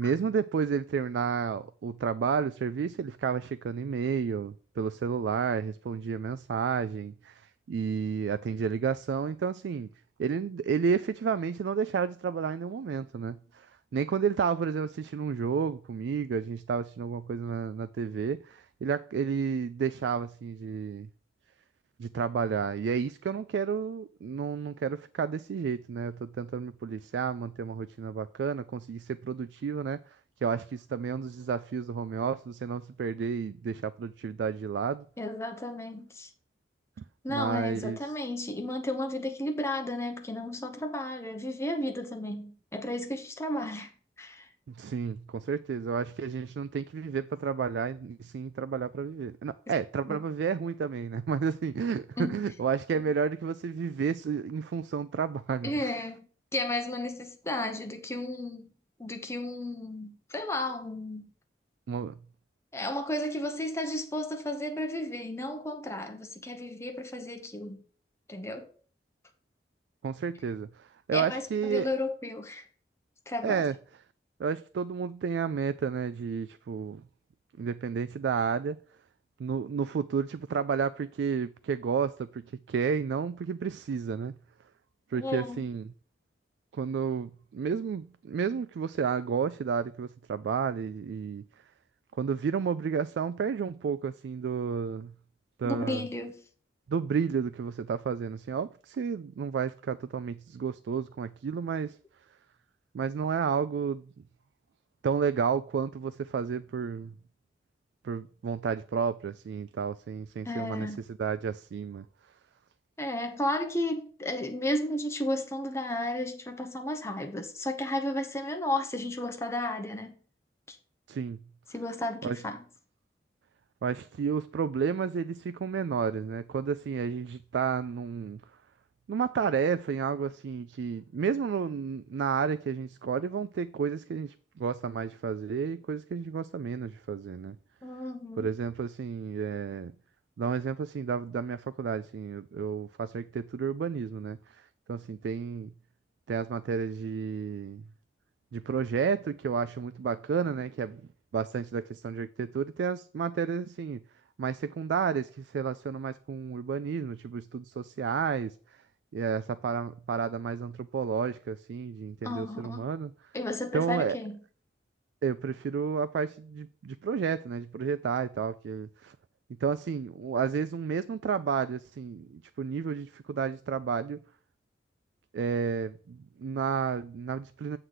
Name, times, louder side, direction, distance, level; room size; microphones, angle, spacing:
voice 1, 0.0-7.4 7.7-9.9 10.2-21.1 22.0-30.0 30.4-35.1 37.3-38.0 44.7-55.9 61.9-62.1 70.0-71.9 73.4-73.7 74.4-77.0 77.6-78.8 79.4-82.4 82.7-84.3 85.1-85.9 86.7-91.4 92.2-95.1 95.6-96.0 96.9-102.0 102.9-104.1 105.0-107.1 108.0-110.9 111.2-112.0 121.1-121.4 122.2-122.4 123.8-128.4 129.1-137.6 138.4-139.9 140.4-144.4 144.9-145.7 146.3-147.8 148.5-151.0 151.3-154.0 154.4-158.5 159.1-163.1 163.7-164.2 165.2-169.2 169.6-174.2 175.3-177.8, right 6 dB, 85° right, 0.3 m, -31 dB
voice 2, 35.2-36.3 37.2-43.9 44.2-44.5 50.1-50.2 52.2-52.4 55.6-58.7 59.0-61.3 62.7-67.8 68.3-68.7 71.1-72.6 73.3-73.7 85.1-85.7 95.6-96.4 110.4-111.0 113.0-120.2 120.7-120.8 121.7-122.6 137.8-138.5 162.2-162.9 163.3-164.4, left 1 dB, 15° left, 0.9 m, -33 dB
7.9 x 3.8 x 6.4 m
head